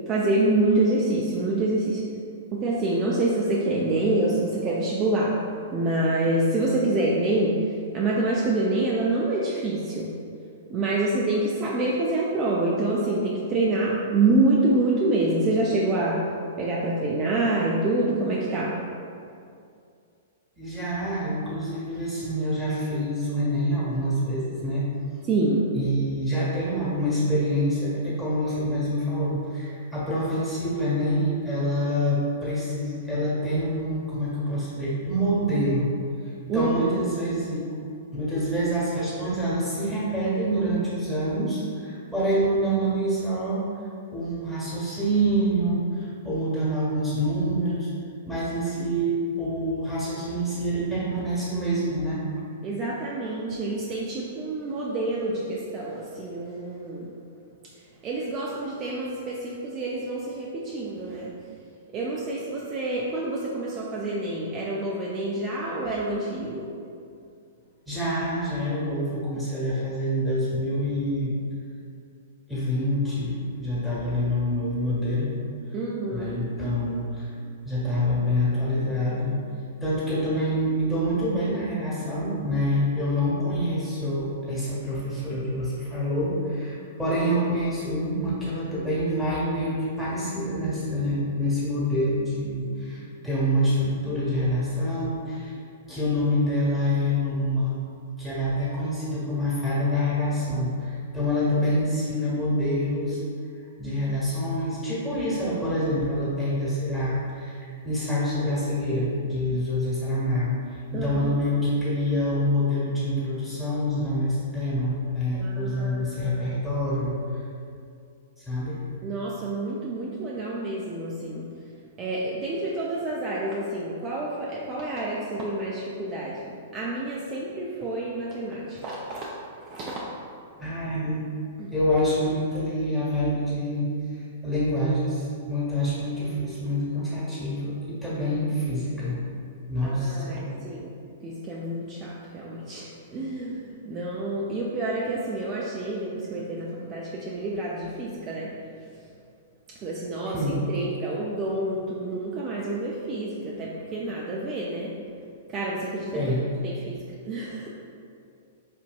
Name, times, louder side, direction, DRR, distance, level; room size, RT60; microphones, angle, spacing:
voice 1, 0.1-2.0 2.5-5.4 5.7-7.6 7.9-10.1 10.7-16.2 16.6-18.8 25.3-25.7 36.5-36.8 52.6-57.1 58.0-61.3 61.9-66.7 75.7-76.5 110.9-111.2 115.4-116.6 119.0-121.5 122.0-129.3 129.6-130.1 131.6-131.7 139.8-140.9 141.2-148.5 149.8-154.9 155.5-156.3 156.6-157.7, right 2 dB, 30° right, -4 dB, 0.4 m, -27 dB
voice 2, 20.6-24.8 25.7-35.9 36.5-37.7 38.1-43.6 44.1-47.9 48.3-52.2 52.7-52.8 67.9-71.4 72.5-75.3 76.0-79.4 79.8-95.5 95.9-97.8 98.2-103.2 103.8-107.6 107.8-110.6 110.9-117.2 118.4-118.8 128.6-128.8 130.6-131.2 131.7-133.9 134.4-139.2 139.7-140.6 150.3-150.6 156.1-156.5, equal, 5° left, -9 dB, 1.3 m, -26 dB
4.3 x 2.6 x 2.4 m, 2.4 s
figure-of-eight pair, 110°, 0 cm